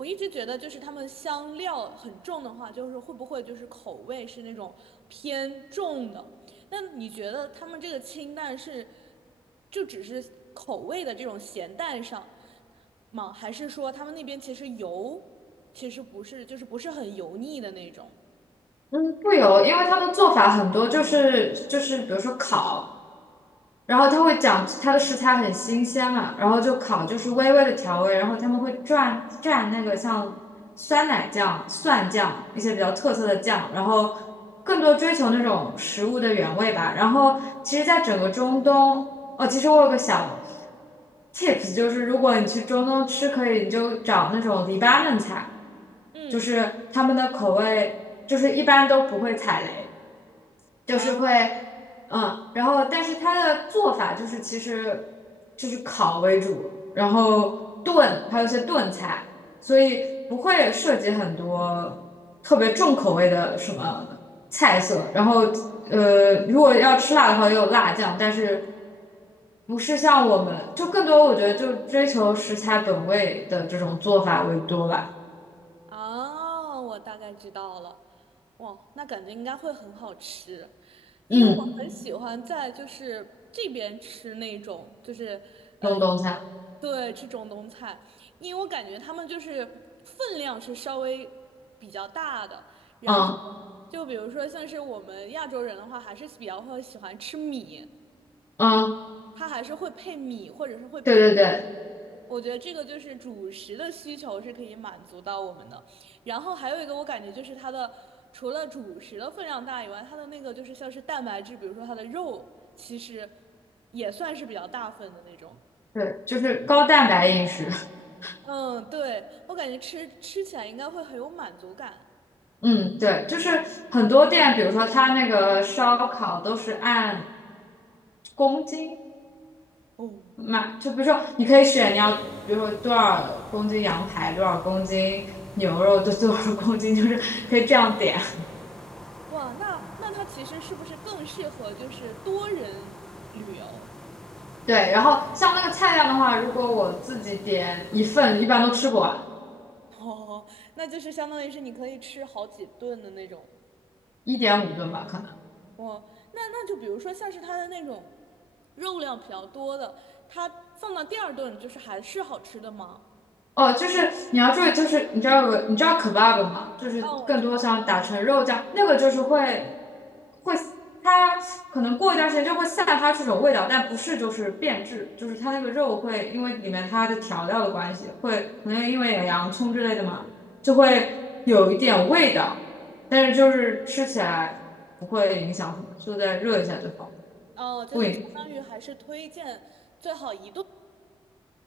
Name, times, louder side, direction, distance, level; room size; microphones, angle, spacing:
voice 1, 0.0-9.0 9.7-10.3 10.6-12.6 13.1-15.2 15.7-18.1 46.1-46.5 50.9-51.4 75.9-78.0 78.6-86.0 86.8-91.3 91.8-93.3 93.9-97.9 99.4-101.3 102.3-108.1 108.3-112.5 112.8-113.4 113.9-115.6 118.3-122.0 130.0-130.3 139.3-143.0 143.3-143.9 149.9-153.5 155.8-158.1 158.8-163.0 167.0-167.7 183.3-183.4 187.6-190.6, right 8 dB, 85° right, 0.6 m, -35 dB
voice 2, 18.9-22.9 23.9-30.4 30.8-34.2 34.7-39.1 39.4-40.6 41.3-45.5 46.3-48.0 48.3-49.9 50.9-51.6 52.1-55.1 55.6-59.3 59.6-62.0 62.4-64.2 64.5-68.7 69.7-75.1 81.3-81.6 85.8-86.4 93.1-93.4 98.6-99.0 101.1-101.6 115.9-117.9 118.2-118.4 122.6-127.3 128.4-129.0 130.4-138.4 144.7-149.2 154.3-155.3 163.6-169.7 170.5-170.7 171.0-180.3 180.6-181.2 181.5-182.6 183.1-184.6 185.0-187.1 187.9-188.2, left 2 dB, 25° left, 0.7 m, -21 dB
sound 1, 131.8-148.5, equal, 5° left, 1.7 m, -44 dB
22.5 x 20.5 x 7.6 m
wide cardioid pair, 95°, 10 cm